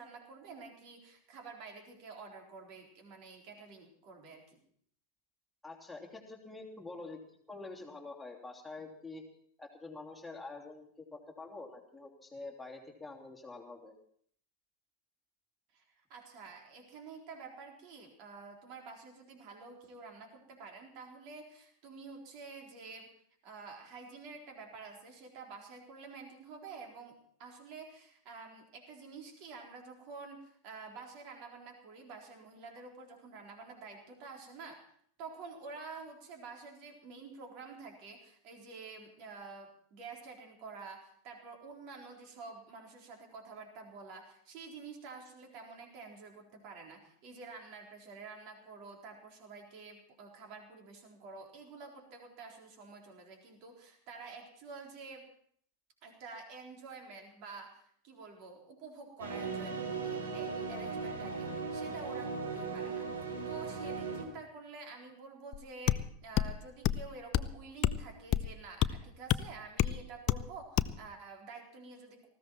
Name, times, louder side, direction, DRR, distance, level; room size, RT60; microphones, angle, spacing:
voice 1, 0.0-4.6 15.7-23.1 23.4-34.8 35.2-55.3 56.0-72.3, right 4 dB, 40° right, 2 dB, 3.9 m, -49 dB
voice 2, 5.6-7.2 7.5-9.2 9.6-13.9, left 3 dB, 5° left, 0 dB, 3.0 m, -46 dB
sound 1, 59.2-64.2, right 4 dB, 65° right, 3.1 m, -38 dB
sound 2, 65.5-65.6 65.9-66.0 66.4-66.5 66.8-67.0 67.3-67.5 67.8-68.0 68.3-68.5 68.8-68.9 69.3-69.4 69.8-70.0 70.3-70.4 70.8-70.9, left 13 dB, 40° left, 0.6 m, -28 dB
19.5 x 15.0 x 4.5 m, 0.62 s
figure-of-eight pair, 90°, 0 cm